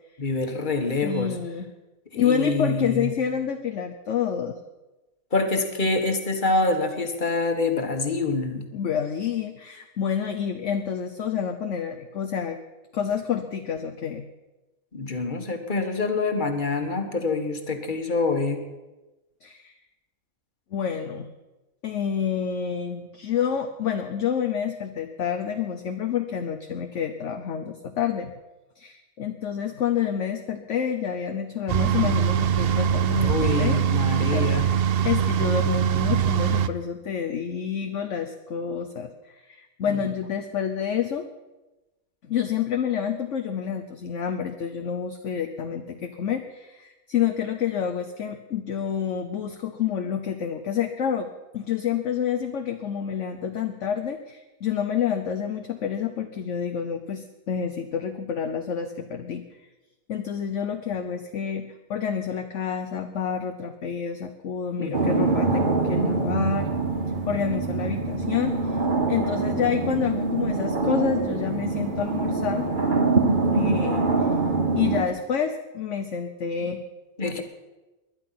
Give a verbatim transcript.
vive re lejos. Sí. Y bueno, ¿y por qué se Y hicieron depilar todos? porque es que este sábado es la fiesta de Brasil. Brasil. Bueno, y entonces todos se van a poner, o sea, cosas corticas, ¿ok? Yo no sé, pues eso ya es lo de mañana, pero ¿y usted qué hizo hoy? Bueno, eh, yo, bueno, yo hoy me desperté tarde, como siempre, porque anoche me quedé trabajando esta tarde. Entonces, cuando yo me desperté, ya habían hecho el almuerzo, imagínate que yo cuando me desperté, Uy, bueno, María. es que yo dormí mucho, mucho, por eso te digo las cosas. Bueno, yo después de eso, yo siempre me levanto, pero yo me levanto sin hambre, entonces yo no busco directamente qué comer, sino que lo que yo hago es que yo busco como lo que tengo que hacer. Claro, yo siempre soy así porque como me levanto tan tarde, yo no me levanto a hacer mucha pereza porque yo digo, no, pues necesito recuperar las horas que perdí. Entonces yo lo que hago es que organizo la casa, barro, trapeo, sacudo, miro qué ropa tengo que lavar, organizo la habitación. Entonces ya ahí cuando hago como esas cosas, yo ya me siento a almorzar eh, y ya después me senté. ¿Y qué,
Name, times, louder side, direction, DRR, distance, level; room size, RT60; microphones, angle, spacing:
voice 1, 0.2-1.3 2.1-3.1 5.3-8.6 14.9-18.6 33.2-34.6 39.8-40.1 64.8-65.5 76.6-76.7 77.2-77.4, left 3 dB, 35° left, 6 dB, 1.7 m, -26 dB
voice 2, 1.0-1.7 2.1-4.6 8.7-12.6 12.9-14.3 19.4-19.8 20.7-21.3 21.8-28.3 28.8-33.8 34.1-41.3 42.2-51.3 51.5-59.4 60.1-66.7 67.3-72.6 73.4-74.3 74.7-76.8 77.2-77.4, left 8 dB, 60° left, 6 dB, 1.1 m, -28 dB
sound 1, 31.7-36.7, right 8 dB, 60° right, 0.6 m, -22 dB
sound 2, 64.9-75.0, right 3 dB, 35° right, 1.6 m, -24 dB
20.5 x 11.0 x 5.9 m, 1.1 s
omnidirectional pair, 1.6 m